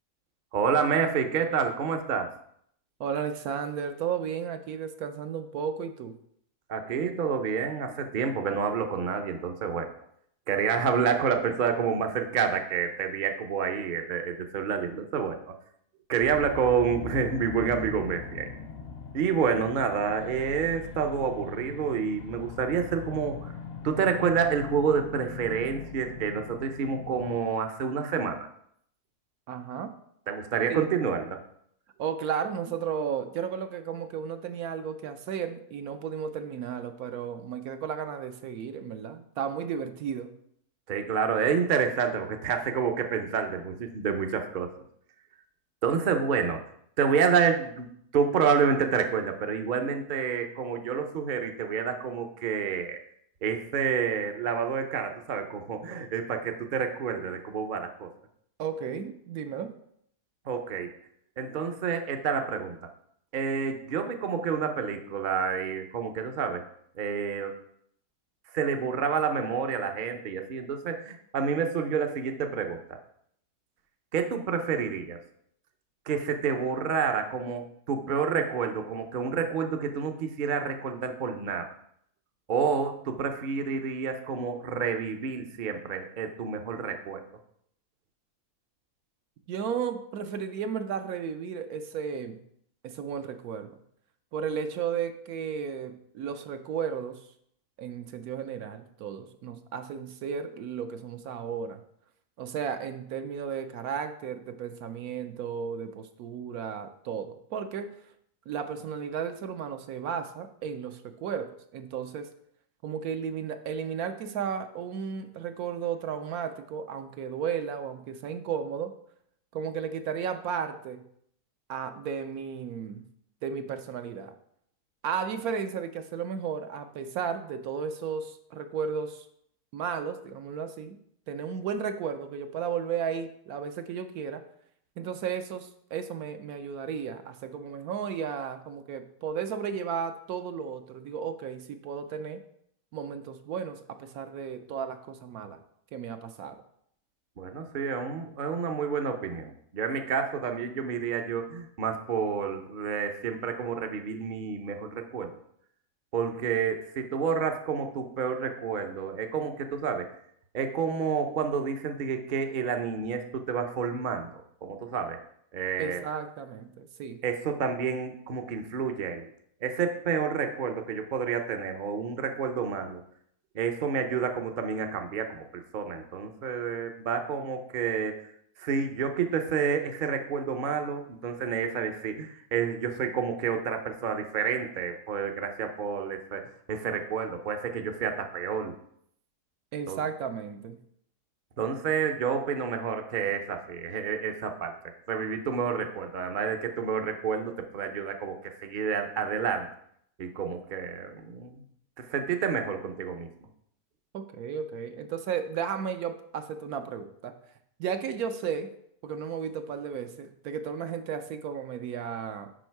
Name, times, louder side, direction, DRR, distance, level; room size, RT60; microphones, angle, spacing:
voice 1, 0.5-2.3 6.7-9.9 10.5-15.5 16.1-18.5 19.1-23.5 23.8-28.5 30.3-31.4 40.9-44.7 45.8-46.6 47.0-53.0 53.4-58.1 60.5-60.9 61.4-62.8 63.3-66.6 67.0-67.6 68.5-73.0 74.1-75.2 76.1-81.7 82.5-87.2 147.4-155.3 156.1-160.1 160.5-165.2 165.5-166.0 167.2-169.3 169.6-173.0 173.5-178.2 178.6-188.7 189.9-190.0 191.6-194.7 195.1-199.7 200.2-201.5 202.0-203.5, right 6 dB, 50° right, 5 dB, 0.6 m, -29 dB
voice 2, 3.0-6.2 29.5-30.0 30.7-30.9 32.0-40.3 58.6-59.8 89.5-92.4 92.8-93.7 94.3-97.2 97.8-101.8 102.4-108.0 108.5-112.3 112.8-118.9 119.5-121.1 121.7-123.1 123.4-124.3 125.0-129.3 129.7-131.0 131.3-134.4 135.0-142.4 142.9-145.6 145.9-146.6 165.8-167.2 189.7-190.8 204.1-207.3 207.8-208.7 209.0-212.5, right 7 dB, 75° right, 8 dB, 1.1 m, -34 dB
sound 1, 16.2-27.4, left 6 dB, 55° left, 0.7 m, -41 dB
6.3 x 5.3 x 4.5 m, 0.69 s
omnidirectional pair, 1.6 m